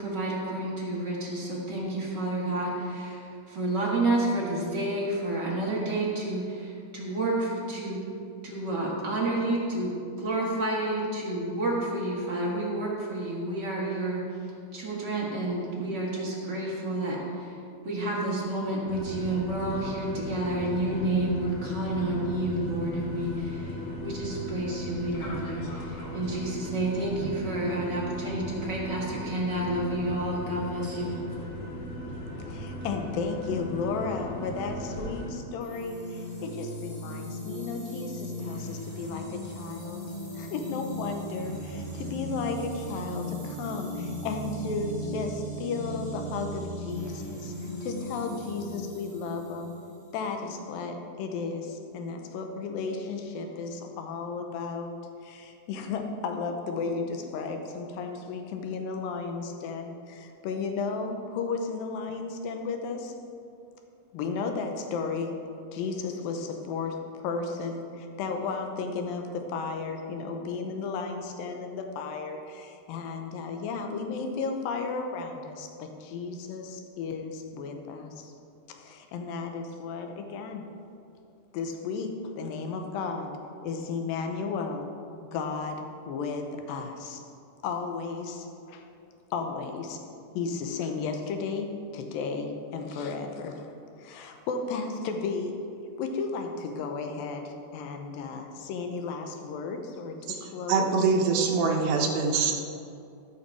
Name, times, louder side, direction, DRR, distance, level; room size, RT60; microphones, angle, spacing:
voice 1, 0.0-8.1 8.4-14.2 14.7-17.2 17.8-31.2, right 1 dB, 45° right, -5 dB, 1.5 m, -30 dB
sound 1, 18.9-35.3, left 1 dB, 60° left, 2.6 m, -37 dB
voice 2, 32.5-40.0 40.3-47.5 47.8-49.7 50.1-55.0 55.2-63.1 64.1-65.4 65.7-78.3 78.7-80.7 81.5-83.3 83.6-84.8 85.2-87.2 87.6-88.8 89.3-90.0 90.3-93.7 94.0-95.6 96.0-101.0, left 4 dB, 80° left, 4 dB, 2.6 m, -34 dB
sound 2, 35.6-50.3, equal, 30° left, 0.6 m, -37 dB
voice 3, 100.7-102.5, right 4 dB, 75° right, 1 dB, 2.6 m, -24 dB
14.5 x 5.8 x 4.6 m, 2.5 s
omnidirectional pair, 4.1 m